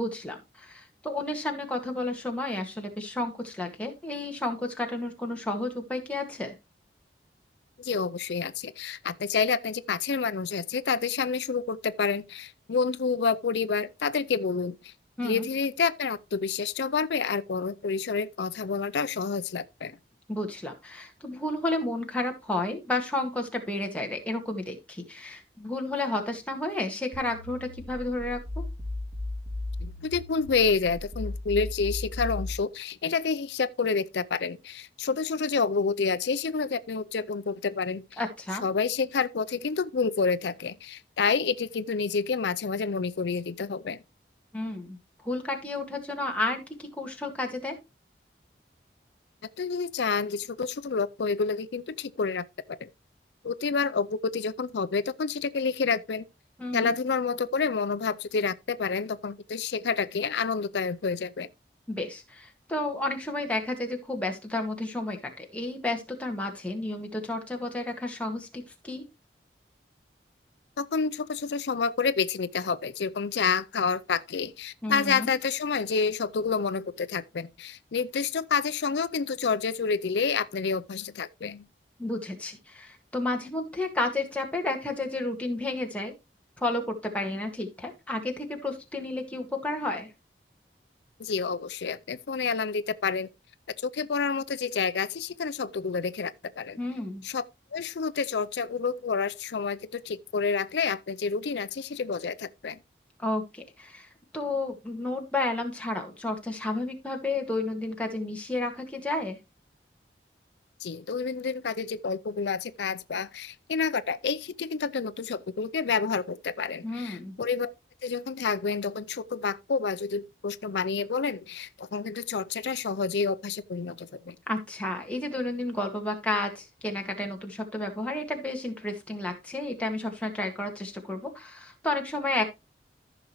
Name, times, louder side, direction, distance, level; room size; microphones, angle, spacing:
voice 1, 0.0-6.5 15.2-15.4 20.3-28.7 38.2-38.6 44.5-45.0 45.2-47.8 56.6-56.9 61.9-69.0 74.8-75.3 82.0-86.1 86.6-90.1 96.8-97.2 103.2-104.1 104.3-109.4 116.8-117.3 124.5-132.4, left 2 dB, 10° left, 1.8 m, -31 dB
voice 2, 7.8-14.9 15.2-20.0 29.8-38.2 38.6-44.0 49.6-52.9 53.4-56.2 56.7-61.5 70.8-81.6 91.2-93.3 93.8-96.8 97.2-97.4 97.7-102.8 110.8-117.7 118.0-124.4, left 5 dB, 80° left, 0.5 m, -29 dB
sound 1, 27.1-32.6, left 2 dB, 40° right, 2.4 m, -36 dB
14.5 x 6.0 x 3.0 m
head